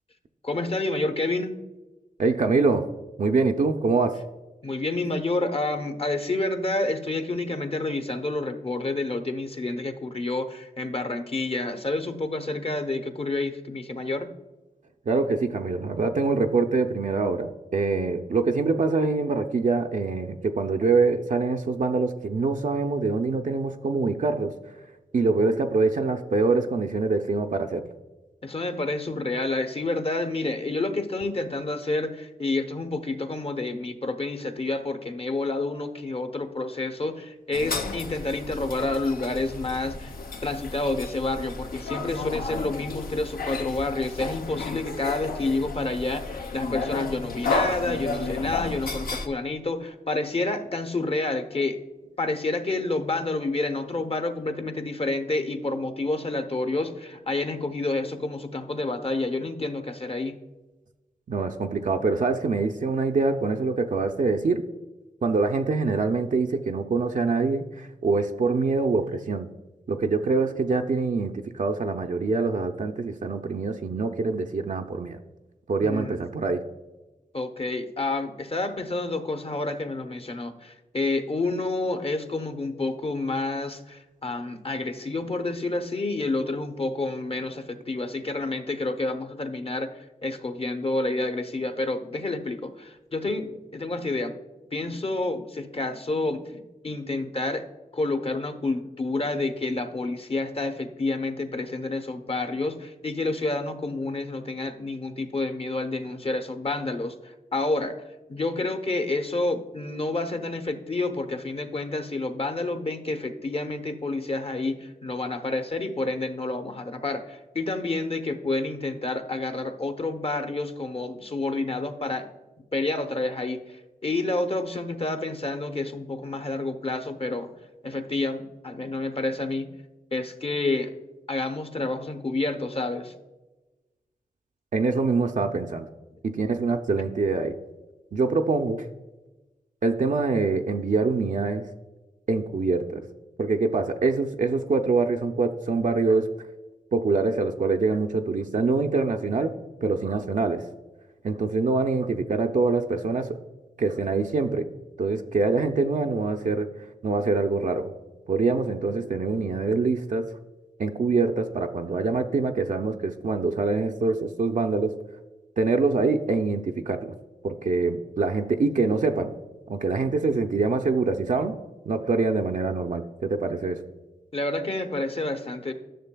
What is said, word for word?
¿Cómo está mi mayor Kevin? Hey Camilo, muy bien, ¿y tú? ¿Cómo vas? Muy bien, mi mayor. Am, a decir verdad, estoy aquí únicamente revisando los reportes del último incidente que ocurrió en Barranquilla. ¿Sabes un poco acerca de qué ocurrió ahí, mi mayor? Claro que sí, Camilo, la verdad tengo el reporte de primera hora. Eh, lo que siempre pasa ahí en Barranquilla, eh, que cuando llueve salen esos vándalos que no sabemos de dónde y no tenemos cómo ubicarlos. Y lo peor es que aprovechan las peores condiciones del clima para hacerlo. Eso me parece surreal, a decir verdad. Mire, yo lo que he estado intentando hacer, y esto es un poquito como de mi propia iniciativa porque me he volado uno que otro proceso, es intentar interrogar a los lugares más transitados de ese barrio, porque siempre suelen ser los mismos tres o cuatro barrios. Es imposible que cada vez que llego para allá, las personas, yo no vi nada, yo no sé nada, yo no conozco a fulanito. Pareciera tan surreal que... Pareciera que los vándalos vivieran en otros barrios completamente diferentes y por motivos aleatorios hayan escogido eso como su campo de batalla. Yo no entiendo qué hacer ahí. No, es complicado, pero sabes que me diste una idea con eso lo que acabaste de decir. Cuando la gente generalmente dice que no conoce a nadie, o es por miedo u opresión. Lo que yo creo es que ya tienen identificados a la mayoría de los asaltantes y están oprimidos y no quieren decir nada por miedo. Podríamos empezar por Mm, ahí. ok, am, estaba pensando en dos cosas ahora que me lo mencionó. Eh, uno es como que un poco más am, agresivo, por decirlo así, y el otro es un poco menos efectivo. Así que realmente creo que vamos a terminar escogiendo la idea agresiva. Pero déjale explico. Yo estoy, tengo esta idea. Pienso, si es caso, intentar colocar una cultura de que la policía está efectivamente presente en esos barrios y que los ciudadanos comunes no tengan ningún tipo de miedo al denunciar a esos vándalos. Ahora, yo creo que eso no va a ser tan efectivo porque a fin de cuentas, si los vándalos ven que efectivamente hay policías ahí, no van a aparecer y por ende no lo vamos a atrapar. Y también de que pueden intentar agarrar otros barrios como subordinados para pelear otra vez ahí. Y la otra opción que estaba pensando, que es un poco más a largo plazo, pero efectiva, al menos me parece a mí, es que hagamos trabajos encubiertos, ¿sabes? En eso mismo estaba pensando y tienes una excelente idea ahí. Yo propongo el tema de enviar unidades encubiertas, porque ¿qué pasa? Esos, esos cuatro barrios son, cua- son barrios populares a los cuales llegan muchos turistas, no internacional, pero sí nacionales. Entonces no van a identificar a todas las personas que estén ahí siempre. Entonces que haya gente nueva no va a ser, no va a ser algo raro. Podríamos entonces tener unidades listas encubiertas para cuando haya mal clima, que sabemos que es cuando salen estos, estos vándalos, tenerlos ahí e identificarlos, porque la gente, y que no sepan, aunque la gente se sentiría más segura si saben, no actuarían de manera normal. ¿Qué te parece eso? La verdad que me parece bastante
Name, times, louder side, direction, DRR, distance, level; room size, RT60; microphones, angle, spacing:
voice 1, 0.4-1.6 4.6-14.3 28.4-40.2 40.4-51.8 52.2-60.4 75.8-76.2 77.3-94.3 94.7-97.7 97.9-108.0 108.3-122.3 122.7-127.5 127.8-129.7 130.1-130.9 131.3-133.1 174.3-175.7, left 2 dB, 40° left, 7 dB, 0.8 m, -29 dB
voice 2, 2.2-2.9 3.2-4.2 15.1-24.5 25.1-27.8 61.3-64.6 65.2-69.5 69.9-75.2 75.7-76.6 134.7-135.9 136.2-137.5 138.1-138.9 139.8-141.7 142.3-143.0 143.4-146.3 146.9-149.5 149.8-150.6 151.2-153.3 153.8-154.7 155.0-156.7 157.0-157.9 158.3-160.3 160.8-164.9 165.6-167.1 167.4-169.3 169.7-171.6 171.9-173.8, right 4 dB, 60° right, 4 dB, 0.5 m, -24 dB
sound 1, 37.5-49.3, left 3 dB, 75° left, 0.6 m, -32 dB
10.0 x 6.4 x 2.2 m, 1.1 s
cardioid pair, 50°, 15 cm